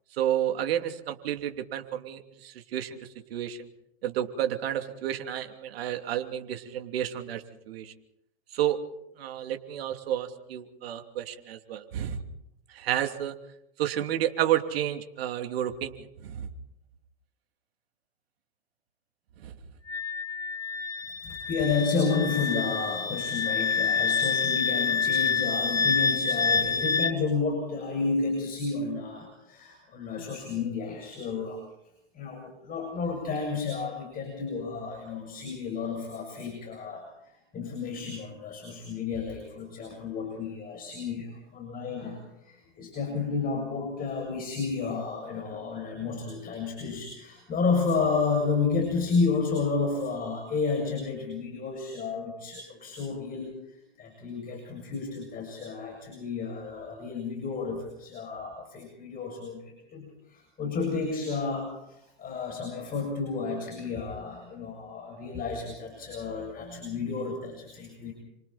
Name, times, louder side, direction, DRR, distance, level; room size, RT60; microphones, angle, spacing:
voice 1, 0.1-3.6 4.0-7.9 8.5-8.8 9.2-12.2 12.7-13.3 13.8-16.5 19.4-19.5, right 11 dB, 65° right, 6 dB, 3.0 m, -31 dB
Wind instrument woodwind instrument, 19.9-27.1, left 5 dB, 10° left, 1.1 m, -27 dB
voice 2, 21.2-31.6 32.1-68.1, left 4 dB, 25° left, 1 dB, 7.3 m, -31 dB
29.0 x 26.5 x 4.3 m, 0.80 s
hypercardioid pair, 115°, 32 cm